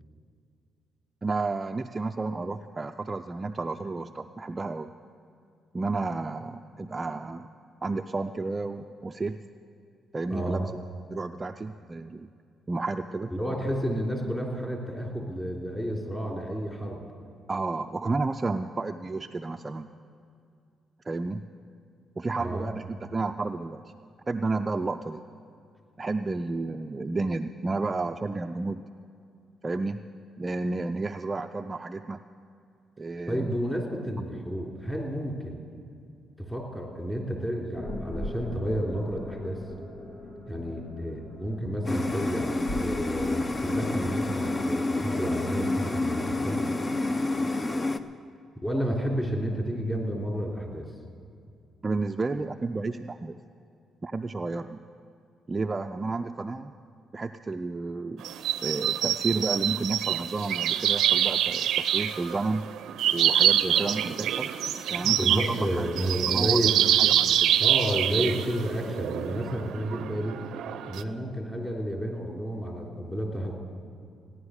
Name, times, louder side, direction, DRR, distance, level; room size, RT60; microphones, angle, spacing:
voice 1, 1.2-4.9 5.7-7.5 7.8-9.4 10.1-10.7 11.1-12.3 12.7-13.3 17.5-19.9 21.0-21.4 22.2-23.8 24.3-25.2 26.0-28.8 29.6-30.0 30.4-32.2 33.0-33.5 51.8-53.4 54.0-54.8 55.5-56.7 57.1-58.2 58.6-62.6 63.1-64.5 64.9-67.6, right 3 dB, 25° right, 6 dB, 0.4 m, -31 dB
voice 2, 10.3-10.7 13.3-17.0 22.4-22.7 33.3-35.6 36.4-39.6 40.5-46.6 48.6-50.9 64.9-66.7 67.6-70.4 70.8-73.5, equal, 10° left, -1 dB, 3.3 m, -31 dB
sound 1, 37.7-45.7, left 1 dB, 75° left, 2.2 m, -41 dB
sound 2, 41.9-48.0, left 2 dB, 30° left, 0.7 m, -28 dB
sound 3, 58.2-71.0, right 10 dB, 80° right, 0.5 m, -26 dB
16.5 x 10.5 x 6.5 m, 2.4 s
cardioid pair, 90°, 0 cm